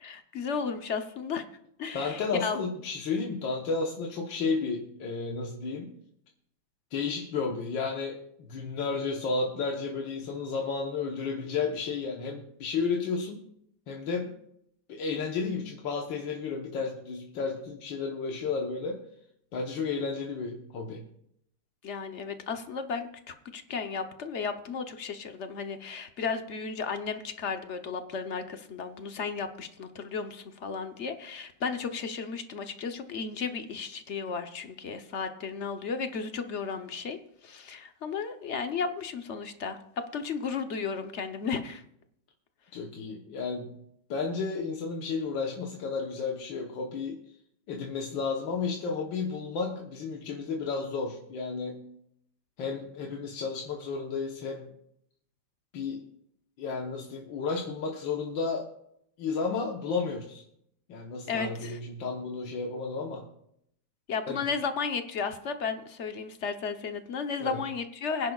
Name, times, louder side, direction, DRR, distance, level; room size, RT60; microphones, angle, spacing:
voice 1, 0.0-1.5 1.8-2.6 21.8-37.2 37.4-39.8 40.1-41.8 61.3-61.8 64.1-68.3, left 5 dB, 50° left, 7 dB, 1.0 m, -34 dB
voice 2, 1.9-5.9 6.9-13.4 13.9-14.3 14.9-19.0 19.5-21.0 42.7-43.8 44.1-47.2 47.7-51.9 52.6-54.7 55.7-56.0 56.6-58.7 59.2-60.4 60.9-63.3 64.3-64.4 67.4-67.6, left 4 dB, 85° left, 0 dB, 1.9 m, -32 dB
22.5 x 10.5 x 2.4 m, 0.74 s
omnidirectional pair, 2.0 m